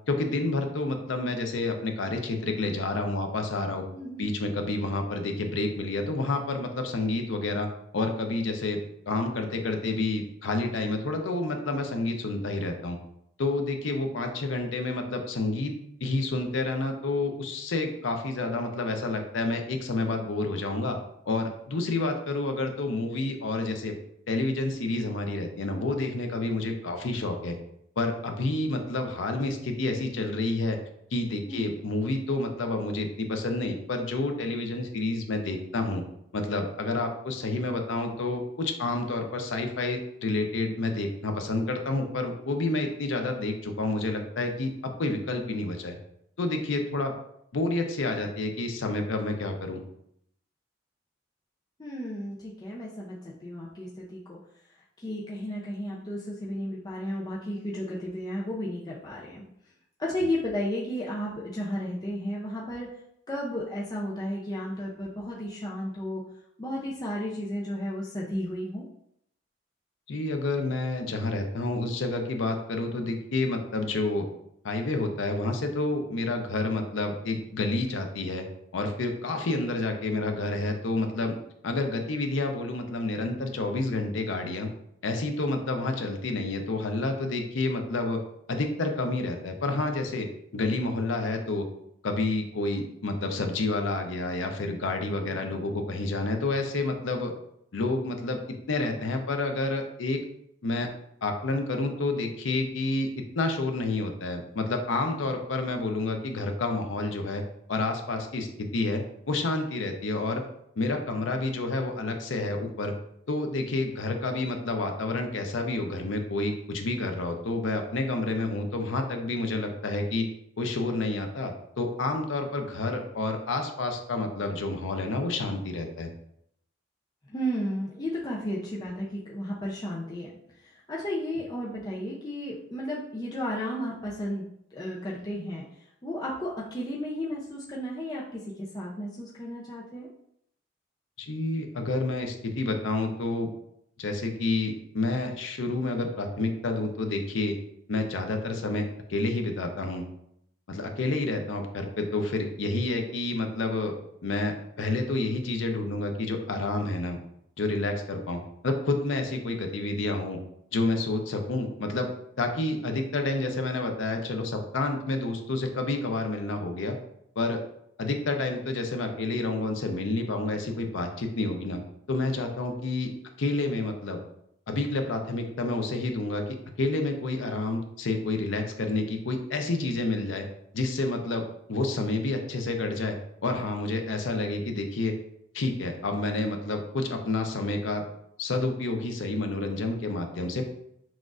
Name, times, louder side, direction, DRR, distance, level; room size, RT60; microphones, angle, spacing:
voice 1, 0.1-3.8 4.2-8.8 9.1-13.0 13.4-15.7 16.0-21.0 21.3-23.9 24.3-27.6 28.0-30.8 31.1-36.0 36.3-46.0 46.4-47.1 47.5-49.8 70.1-74.3 74.6-78.5 78.7-81.4 81.6-84.7 85.0-88.2 88.5-90.3 90.5-91.7 92.0-97.3 97.7-98.4 98.7-100.2 100.6-100.9 101.2-103.1 103.3-107.4 107.7-110.4 110.8-112.9 113.3-120.3 120.6-126.1 141.2-143.5 144.0-147.6 147.9-148.8 149.1-150.0 150.7-153.9 154.2-157.2 157.6-160.4 160.7-162.1 162.4-167.0 167.4-167.6 168.0-171.8 172.1-173.1 173.4-174.2 174.7-176.4 176.8-180.5 180.7-183.2 183.4-185.1 185.5-188.0 188.4-190.7, left 2 dB, 85° left, 5 dB, 0.6 m, -29 dB
voice 2, 3.9-4.3 31.5-31.7 51.8-54.4 55.0-59.4 60.0-62.9 63.3-66.2 66.6-68.9 127.3-130.3 130.6-134.4 134.7-135.7 136.0-140.1, equal, 20° left, -5 dB, 0.5 m, -33 dB
6.0 x 2.5 x 2.4 m, 0.74 s
head